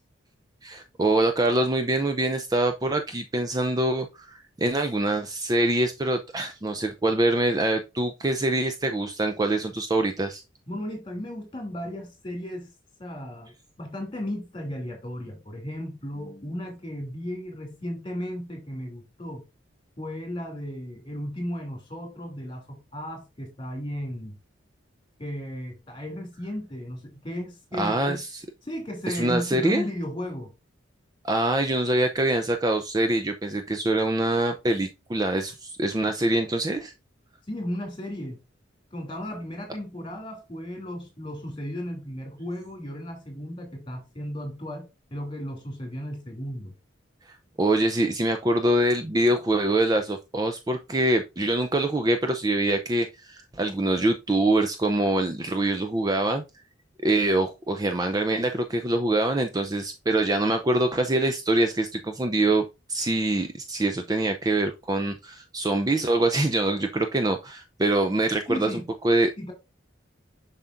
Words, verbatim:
Hola Carlos, muy bien, muy bien. Estaba por aquí pensando en algunas series, pero ah, no sé cuál verme. Eh, ¿Tú qué series te gustan? ¿Cuáles son tus favoritas? Muy bonito. A mí me gustan varias series ah, bastante mixtas y aleatorias. Por ejemplo, una que vi recientemente que me gustó fue la de El último de nosotros, de Last of Us, que está ahí en, que está, es reciente, no sé, que es que, Ah, que- es, sí, que ¿es se una inspiró en un serie? videojuego. Ah, yo no sabía que habían sacado serie. Yo pensé que eso era una película. ¿Es, es una serie entonces? Sí, es una serie. Contaron la primera temporada, fue los, lo sucedido en el primer juego y ahora en la segunda que está siendo actual, es lo que lo sucedió en el segundo. Oye, sí, sí me acuerdo del videojuego de Last of Us porque yo nunca lo jugué, pero sí veía que algunos youtubers como el Rubius lo jugaban, eh, o, o Germán Garmendia creo que lo jugaban, entonces, pero ya no me acuerdo casi de la historia, es que estoy confundido si, si eso tenía que ver con zombies o algo así, yo, yo creo que no, pero me recuerdas un Sí, poco de, sí,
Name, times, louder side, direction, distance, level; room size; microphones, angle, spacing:
voice 1, 0.6-10.4 27.8-28.4 29.1-29.9 31.2-36.9 47.6-56.4 57.0-62.6 62.9-69.3, right 2 dB, 20° right, 0.4 m, -24 dB
voice 2, 10.7-12.7 13.0-19.4 20.0-24.4 25.2-28.2 28.6-30.5 37.5-38.4 38.9-44.9 45.1-46.7 68.5-68.9 69.4-69.5, equal, 25° left, 2.6 m, -35 dB
7.2 x 5.7 x 2.5 m
head